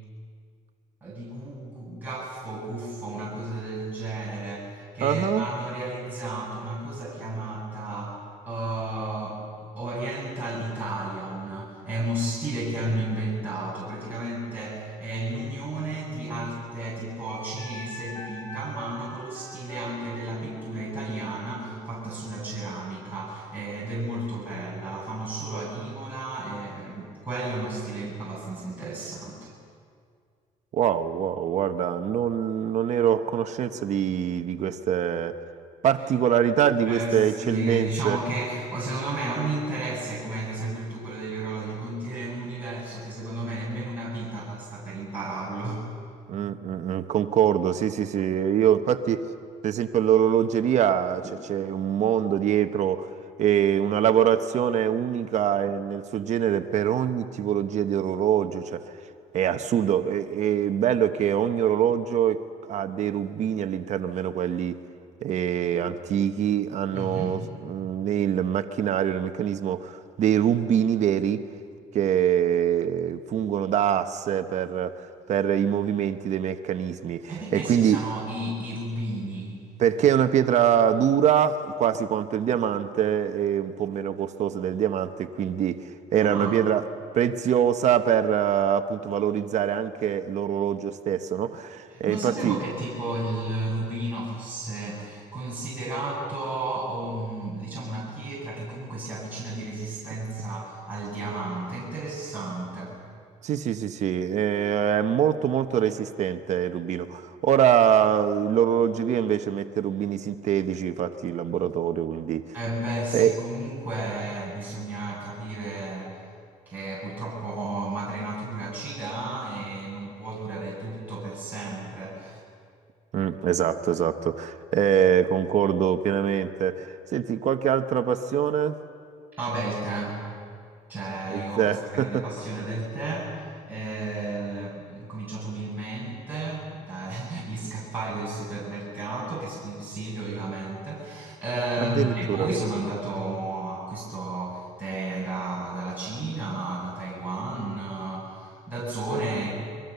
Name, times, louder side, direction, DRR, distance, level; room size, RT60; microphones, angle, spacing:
voice 1, 1.0-8.1 8.5-29.5 36.8-45.8 51.2-51.3 66.9-67.4 77.3-79.6 86.2-86.6 91.9-103.0 112.5-116.1 116.7-122.4 129.4-130.2 130.9-149.5, right 2 dB, 15° right, -7 dB, 8.0 m, -33 dB
voice 2, 5.0-5.5 30.7-35.4 35.8-38.2 46.3-49.2 49.6-51.2 51.5-53.1 53.4-58.8 59.3-64.8 65.2-71.4 71.9-78.0 79.8-86.8 87.1-92.6 103.4-112.5 113.1-113.3 123.1-128.8 131.3-132.2 141.8-142.5, right 9 dB, 60° right, 9 dB, 1.1 m, -24 dB
Wind instrument woodwind instrument, 17.3-22.6, equal, 20° left, 4.9 m, -42 dB
29.5 x 23.5 x 6.9 m, 2.2 s
cardioid pair, 125°, 14 cm